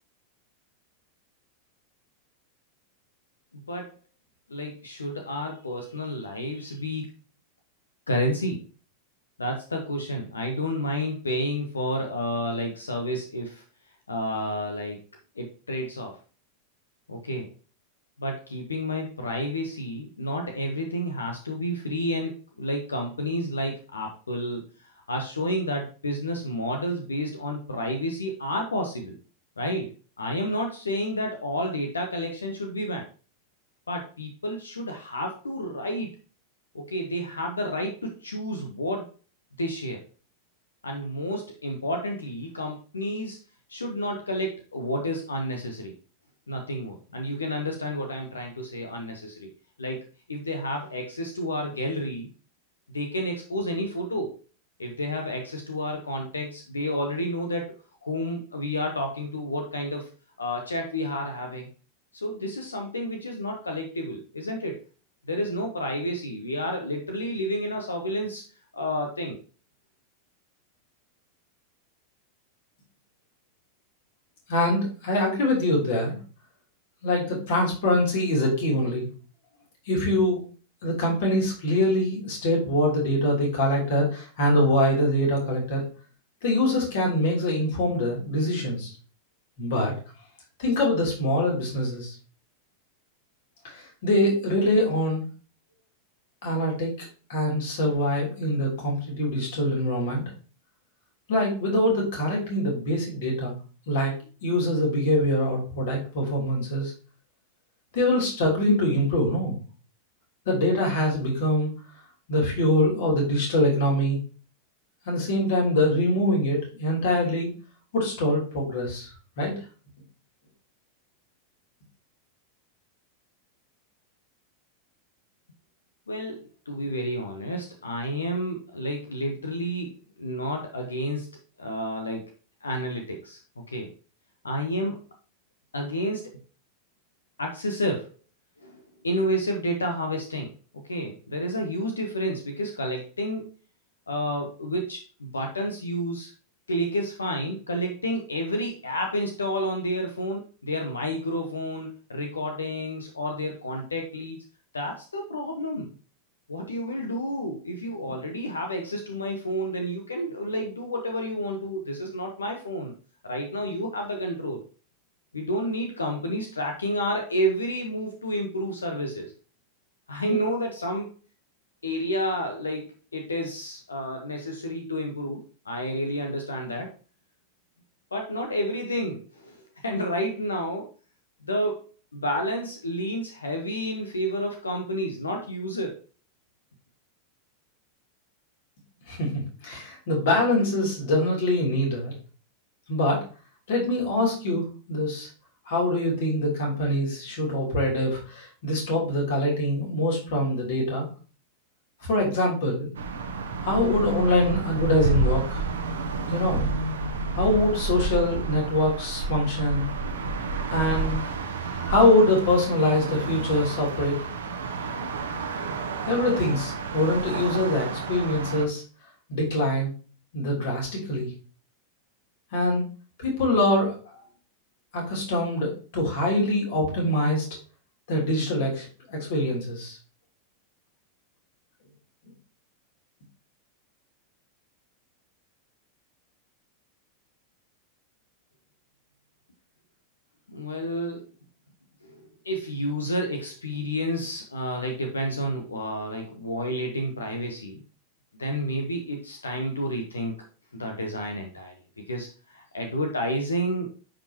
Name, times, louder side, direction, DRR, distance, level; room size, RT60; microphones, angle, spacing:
voice 1, 3.5-3.9 4.5-7.1 8.1-8.6 9.4-13.6 14.1-15.0 15.4-16.2 17.1-17.5 18.2-29.2 29.6-29.9 30.2-33.0 33.9-36.1 36.7-39.1 39.6-40.0 40.8-43.4 43.7-45.9 46.5-49.5 49.8-50.0 50.3-52.3 52.9-54.4 54.8-57.7 58.0-60.1 60.4-61.7 62.1-64.8 65.2-68.4 68.7-69.4 126.1-129.9 130.2-132.3 132.6-133.4 133.7-133.9 134.4-135.0 135.7-136.3 137.4-138.1 138.6-140.5 140.9-143.5 144.1-146.3 146.7-154.4 154.7-155.9 156.5-162.9 163.2-164.6 165.3-169.3 170.1-171.1 171.8-176.9 178.1-180.9 181.4-181.8 182.1-186.0 240.5-241.3 242.0-247.8 248.3-250.3 250.7-251.7 252.1-253.9, equal, 75° left, 4 dB, 1.0 m, -30 dB
voice 2, 74.5-76.2 77.0-79.1 79.9-80.4 80.8-85.8 86.4-88.9 89.6-89.9 90.6-92.1 93.6-95.2 96.4-100.2 101.3-103.6 103.9-104.1 104.4-106.9 107.9-109.6 110.4-111.7 112.3-114.2 115.0-117.5 117.9-119.1 119.4-119.5 189.1-192.1 192.9-193.2 193.7-195.3 195.6-201.1 202.0-202.9 203.6-205.6 206.3-206.7 207.3-209.9 210.7-211.2 211.7-214.2 216.1-218.8 219.3-219.9 220.3-221.3 222.5-222.8 223.2-224.1 224.9-227.5 228.1-230.0, left 1 dB, 55° left, -1 dB, 3.2 m, -24 dB
sound 1, 202.9-218.6, right 3 dB, 65° right, 0.9 m, -30 dB
10.0 x 5.2 x 2.9 m, 0.38 s
figure-of-eight pair, 90°, 0 cm